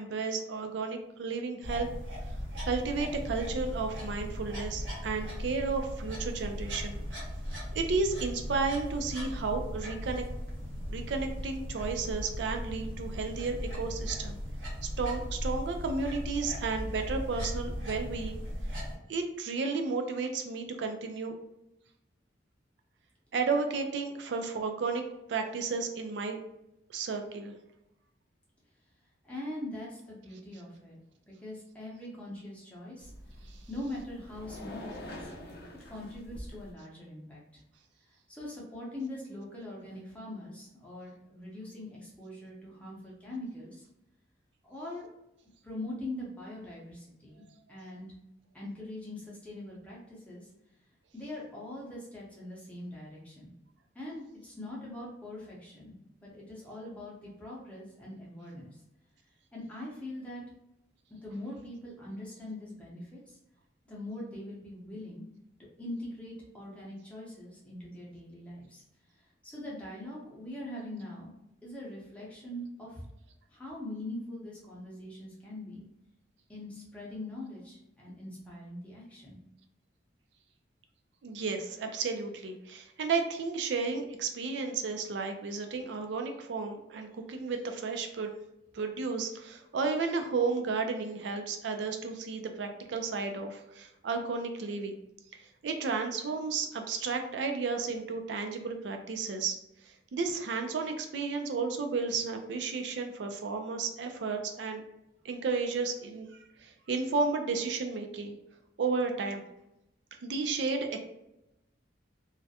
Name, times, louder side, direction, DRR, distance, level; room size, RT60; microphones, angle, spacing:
voice 1, 0.0-1.9 2.7-7.0 7.7-10.2 10.9-14.4 15.0-18.4 19.1-21.3 23.3-25.0 25.3-26.4 26.9-27.5 81.2-88.3 88.7-95.0 95.6-99.6 99.9-104.8 105.2-108.4 108.8-109.4 110.2-111.0, right 4 dB, 70° right, 4 dB, 0.4 m, -33 dB
sound 1, 1.6-19.0, equal, 90° right, 1.0 m, -37 dB
voice 2, 29.2-31.0 31.3-33.1 33.7-35.3 35.9-37.4 38.3-43.8 44.6-45.1 45.6-47.4 47.7-48.1 48.5-50.5 51.1-53.5 53.9-58.8 59.5-60.4 61.2-63.4 63.8-65.2 65.8-68.8 69.4-71.3 71.6-73.0 73.5-75.9 76.5-79.4, left 1 dB, 5° left, -5 dB, 0.6 m, -42 dB
sound 2, 33.0-36.7, left 1 dB, 50° left, 0.4 m, -45 dB
2.3 x 2.1 x 2.7 m, 0.87 s
head